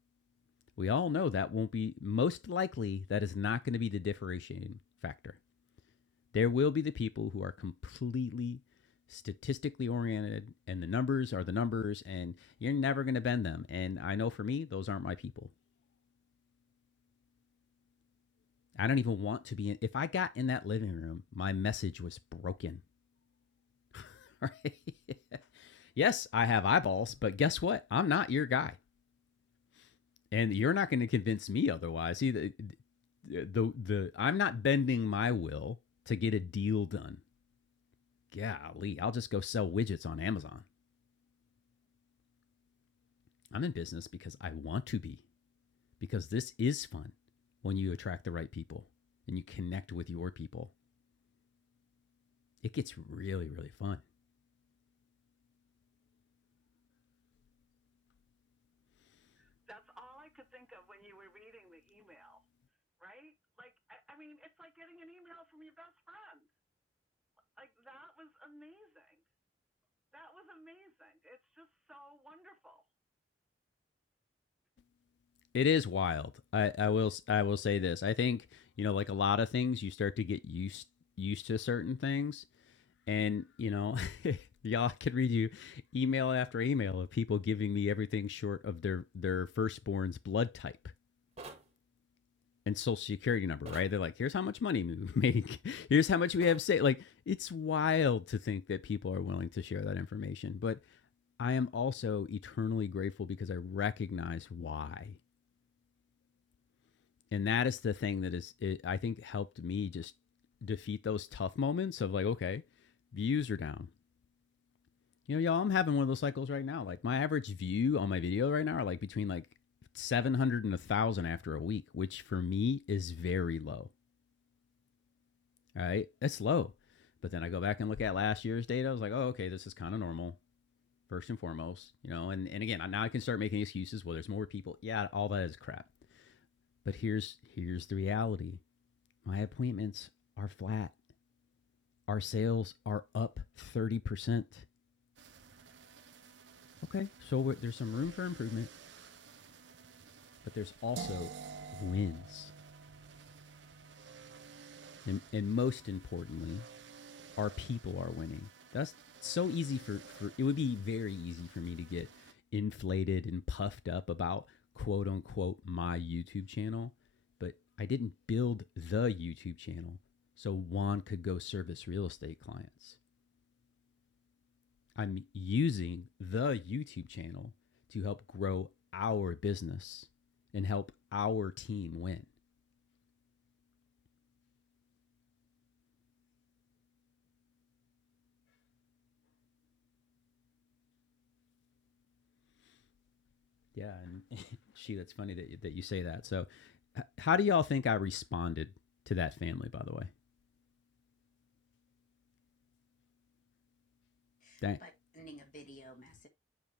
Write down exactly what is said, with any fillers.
We all know that won't be, most likely, that is not going to be the differentiating factor. There will be the people who are completely statistically oriented, and the numbers are the numbers, and you're never going to bend them. And I know for me, those aren't my people. I don't even want to be in. If I got in that living room, my message was broken. Right? Yes, I have eyeballs, but guess what? I'm not your guy. And you're not going to convince me otherwise. See, the, the, the, I'm not bending my will to get a deal done. Golly, I'll just go sell widgets on Amazon. I'm in business because I want to be. Because this is fun when you attract the right people and you connect with your people. It gets really, really fun. I mean, it's like getting an email from your best friend. Like, that was amazing. That was amazing. It's just so wonderful. It is wild. I, I will I will say this. I think, you know, like a lot of things, you start to get used used to certain things. And, you know, y'all can read you email after email of people giving me everything short of their, their firstborn's blood type and social security number, right? They're like, here's how much money we make. Here's how much we have saved. Like, it's wild to think that people are willing to share that information. But I am also eternally grateful because I recognize why. And that is the thing that is, it, I think, helped me just defeat those tough moments of like, okay, views are down. You know, y'all, I'm having one of those cycles right now. Like, my average view on my video right now are like between like seven hundred and one thousand after a week, which for me is very low. All right, that's low. But then I go back and look at last year's data. I was like, oh, okay, this is kind of normal, first and foremost. You know, and, and again, now I can start making excuses. Well, there's more people. Yeah, all that is crap. But here's here's the reality. My appointments are flat. Our sales are up thirty percent. Okay, so there's some room for improvement. But there's also wins. And, and most importantly, our people are winning. That's so easy for, for, it would be very easy for me to get inflated and puffed up about quote unquote my YouTube channel. But I didn't build the YouTube channel so Juan could go service real estate clients. I'm using the YouTube channel to help grow our business and help our team win. Yeah, and she, that's funny that that you say that. So, how do y'all think I responded to that family, by the way? By sending a video message.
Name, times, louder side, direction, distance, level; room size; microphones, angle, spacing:
voice 1, 0.8-5.4 6.3-8.6 9.1-15.5 18.7-22.8 23.9-24.8 25.1-28.8 29.8-29.9 30.3-32.7 33.2-35.8 36.1-37.2 38.3-40.6 43.5-45.2 46.1-47.1 47.6-48.8 49.3-50.7 52.7-54.0 75.5-80.8 81.2-82.4 83.1-90.8 92.7-100.8 101.4-105.2 107.3-110.1 110.6-112.6 113.1-113.9 115.3-119.5 119.9-123.9 125.7-126.7 127.2-130.3 131.1-135.8 136.2-136.3 136.9-138.6 139.3-140.1 140.4-140.9 142.1-144.6 146.9-148.7 150.5-151.3 151.8-152.5 155.1-156.6 157.4-158.9 159.2-162.1 162.5-164.4 164.8-166.9 167.4-167.5 167.8-170.0 170.4-173.0 175.0-177.5 177.9-180.1 180.5-182.2 193.8-198.7 199.1-200.1 204.6-204.8, left 6 dB, 70° left, 0.3 m, -33 dB
voice 2, 59.3-62.4 63.0-66.5 67.6-69.2 70.1-72.8, equal, 5° right, 0.7 m, -56 dB
sound 1, 91.4-91.7 93.7-93.9 96.4-96.7, right 3 dB, 35° right, 1.5 m, -47 dB
sound 2, 145.2-162.3, right 6 dB, 90° right, 0.9 m, -56 dB
sound 3, 151.0-156.9, right 5 dB, 70° right, 0.5 m, -49 dB
voice 3, 204.4-206.3, equal, 45° left, 1.5 m, -53 dB
7.2 x 5.2 x 2.9 m
head